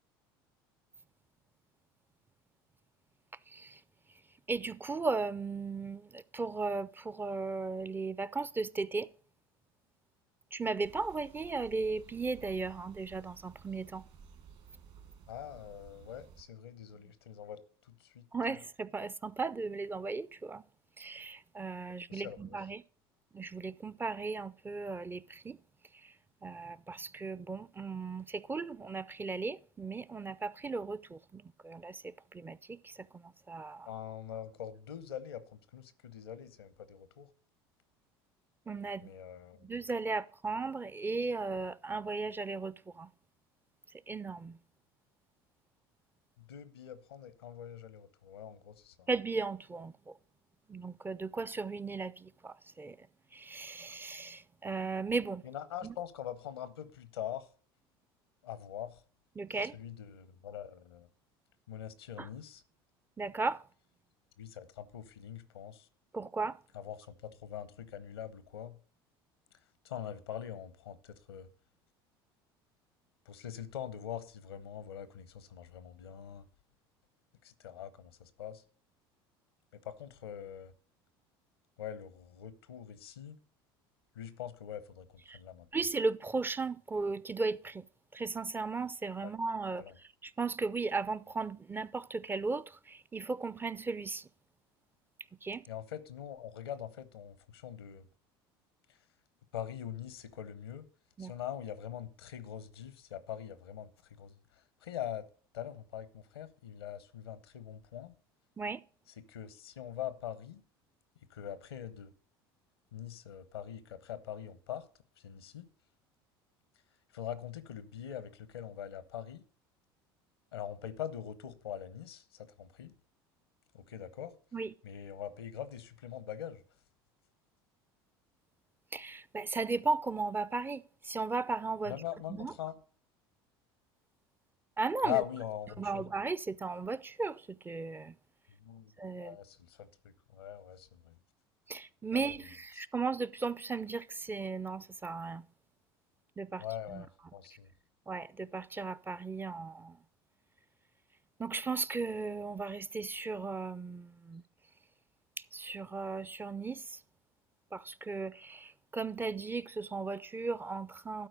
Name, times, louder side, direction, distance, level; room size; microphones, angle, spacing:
voice 1, 3.5-3.8 4.5-9.1 10.5-14.1 18.3-20.6 21.0-22.8 23.3-25.6 25.9-26.2 26.4-33.9 38.7-39.1 39.6-43.1 43.9-44.6 49.1-50.2 50.7-55.4 55.8-55.9 59.4-59.8 62.2-62.3 63.2-63.6 66.1-66.6 85.3-85.4 85.7-87.9 88.1-89.8 90.2-94.3 95.4-95.7 101.2-101.3 108.6-108.8 124.5-124.7 128.9-132.0 132.4-132.5 134.8-135.2 135.8-138.2 139.0-139.4 141.7-145.5 146.4-147.0 148.1-150.0 151.4-154.4 155.4-157.0 157.7-161.3, right 4 dB, 15° right, 0.4 m, -36 dB
sound 1, 10.8-16.4, right 8 dB, 55° right, 1.9 m, -56 dB
voice 2, 15.3-18.6 22.1-22.6 33.9-37.3 39.0-39.7 46.4-49.1 55.4-57.5 58.4-59.0 59.7-61.1 61.7-62.6 64.4-65.9 66.7-68.8 69.8-71.5 73.2-76.5 77.4-78.6 79.7-80.7 81.8-83.4 84.1-85.1 85.3-85.7 89.2-89.3 89.7-90.0 95.7-98.1 98.9-99.0 99.5-100.9 101.2-105.3 105.5-108.2 109.2-110.6 111.3-112.1 112.9-114.9 115.2-115.7 117.1-119.4 120.5-122.9 123.7-124.3 124.8-126.6 131.9-132.8 135.0-136.1 138.5-141.2 142.1-142.4 142.7-142.8 146.6-147.7, left 10 dB, 90° left, 0.8 m, -43 dB
12.0 x 4.4 x 6.5 m
hypercardioid pair, 75°, 13 cm